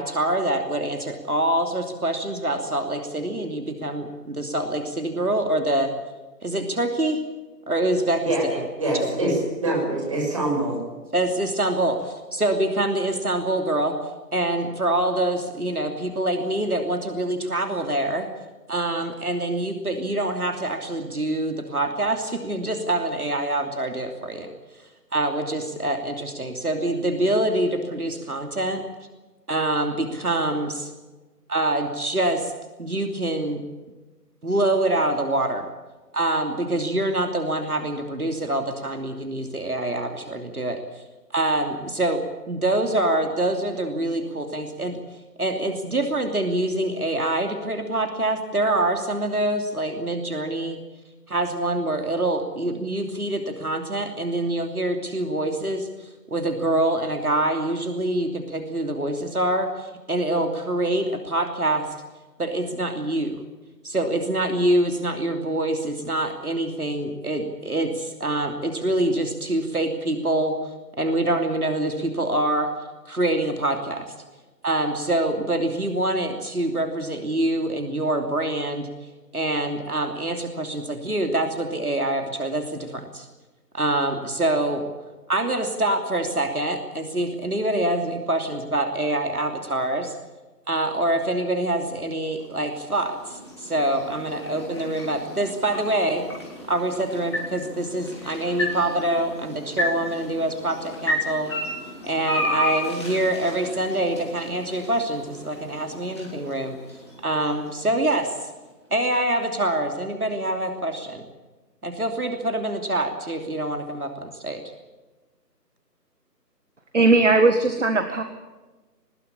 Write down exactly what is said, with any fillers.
guitar that would answer all sorts of questions about Salt Lake City, and you become the Salt Lake City girl, or the, is it Turkey or Uzbekistan? Yes, yes, it's, no, it's Istanbul. It's Istanbul. So become the Istanbul girl, and for all those, you know, people like me that want to really travel there, um, and then you, but you don't have to actually do the podcast. You can just have an A I avatar do it for you, uh, which is uh, interesting. So be, the ability to produce content um, becomes uh, just, you can blow it out of the water. Um, because you're not the one having to produce it all the time. You can use the A I avatar to do it. Um, so those are those are the really cool things, and and it's different than using A I to create a podcast. There are some of those, like Midjourney has one where it'll you, you feed it the content, and then you'll hear two voices with a girl and a guy. Usually, you can pick who the voices are, and it'll create a podcast, but it's not you. So it's not you, it's not your voice, it's not anything. It it's um, it's really just two fake people, and we don't even know who those people are, creating a podcast. Um, so, but if you want it to represent you and your brand and um, answer questions like you, that's what the A I avatar. That's the difference. Um, so I'm going to stop for a second and see if anybody has any questions about A I avatars, uh, or if anybody has any like thoughts. So I'm going to open the room up. This, by the way, I'll reset the room because this is, I'm Amy Palvido. I'm the chairwoman of the U S PropTech Council. And I'm here every Sunday to kind of answer your questions. This is like an Ask Me Anything room. Um, so yes, A I avatars. Anybody have a question? And feel free to put them in the chat too if you don't want to come up on stage. Amy, I was just on a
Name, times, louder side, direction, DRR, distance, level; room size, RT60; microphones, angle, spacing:
voice 1, 0.0-5.9 6.4-7.2 7.7-8.2 8.5-8.6 9.2-9.4 11.1-13.9 14.3-18.3 18.7-24.5 25.1-28.8 29.5-30.9 31.5-32.5 32.8-33.6 34.4-35.6 36.1-41.0 41.3-45.0 45.4-50.8 51.3-55.9 56.3-61.9 62.4-63.4 63.8-70.5 71.0-72.7 73.1-74.1 74.6-78.9 79.3-83.3 83.7-84.8 85.3-90.1 90.7-96.3 96.7-101.5 102.0-106.8 107.2-108.3 108.9-111.2 111.8-114.6, right 1 dB, 60° right, 5 dB, 3.0 m, -25 dB
voice 2, 8.2-9.3 9.6-10.8, right 1 dB, 20° right, -2 dB, 6.4 m, -24 dB
sound 1, 92.2-108.4, left 1 dB, 15° left, 3.3 m, -33 dB
voice 3, 116.9-118.2, right 3 dB, 45° right, 8 dB, 1.8 m, -18 dB
20.0 x 20.0 x 8.6 m, 1.2 s
figure-of-eight pair, 165°, 49 cm